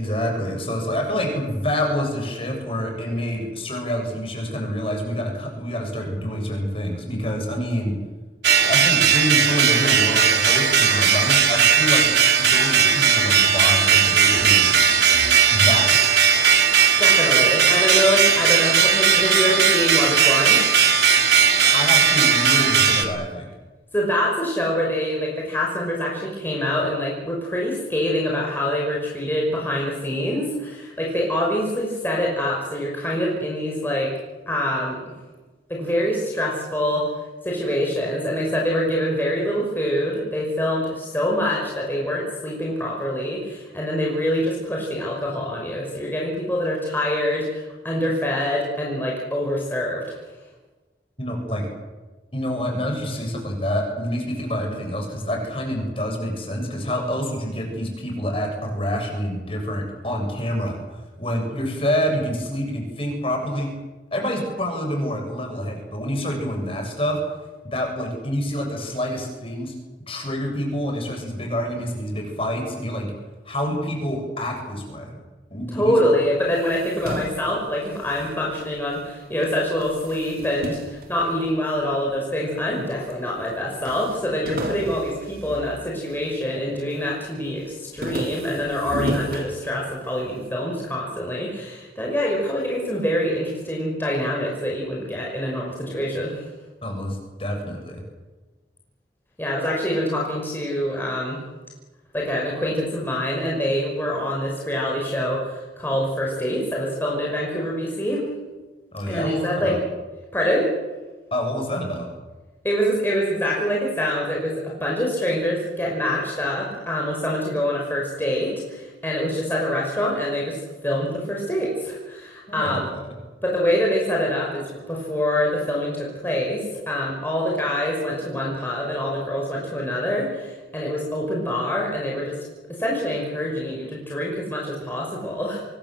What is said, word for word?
Exactly. So it's like I feel like that was the shift where it made certain reality T V shows kind of realize we gotta cut, we gotta start doing certain things because I mean I think really really the real world first is I mean I feel like those people in the box that Definitely. And I know, I don't know, have you have you ever seen Love Is Blind? I have to really consider that I think. So that's a show where they, like, the cast members actually came out and, like, were pretty scathing about how they were treated behind the scenes. Like, they obviously set it up so you're kind of in these, like, um, like, very stressful situations. And they said they were given very little food. They filmed so much that they weren't sleeping properly. And then they really just push the alcohol on you. So you're getting people that are tired, underfed, and, like, overserved. You know, like, you know what, now that you say stuff like that, it makes me think about everything else, because that kind of does make sense, because how else would you get these people to act irrationally different on camera? When you're fed, you can sleep, you can think properly, everybody's probably a little bit more level-headed, but when you start doing that stuff, that, like, and you see, like, the slightest things trigger people, and it starts these big arguments, these big fights, and you're like, how do people act this way? Totally, but then when I think about myself, like if I'm functioning on, you know, such little sleep and not eating well and all of those things, I'm definitely not my best self. So then you're putting all these people in that situation and doing that to the extreme, and then they're already under the stress of probably being filmed constantly, then yeah, you're probably getting some very interesting dynamics that you wouldn't get in a normal situation. Oh, most definitely. Yeah, I was actually even talking to um, like an acquaintance of mine, and they were on this reality show called First Dates that was filmed in Vancouver, B C. Oh, yeah. And he said, like, pardon? Uh, what was that about? It was it was exactly like it sounds. It was a bunch of strangers get matched up um, with someone to go on a first date, and it was just at a restaurant, and they just filmed the first dates. Um, But the way that they set it up is before the filming took place, um, all the guys went to one pub and all the girls went to another, and it was open bar, and they were just essentially encouraging you to drink as much as possible.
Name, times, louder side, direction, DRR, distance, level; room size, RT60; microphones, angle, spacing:
voice 1, 0.0-8.0 8.7-12.1 12.5-14.7 15.5-16.0 21.7-23.5 51.2-51.6 52.3-60.8 61.2-63.7 64.1-67.2 67.6-69.7 70.1-73.1 73.5-75.2 75.5-76.0 96.8-98.0 108.9-109.8 111.3-112.1 122.5-122.8, equal, 30° left, 3 dB, 7.2 m, -27 dB
sound 1, 8.4-23.0, right 7 dB, 75° right, 3.2 m, -17 dB
voice 2, 17.0-20.6 20.9-21.0 23.9-34.1 34.5-35.0 35.7-37.0 37.4-50.2 75.7-96.4 99.4-101.4 102.1-108.3 109.1-109.8 110.3-110.7 112.6-120.6 120.8-122.9 123.4-132.4 132.8-135.6, equal, 10° left, -3 dB, 5.6 m, -25 dB
sound 2, 76.4-79.1 79.4-81.9 82.5-83.2 83.5-83.6 83.8-86.4 86.8-87.3 87.6-90.2, equal, 55° right, 4.2 m, -33 dB
26.0 x 23.0 x 7.7 m, 1.2 s
head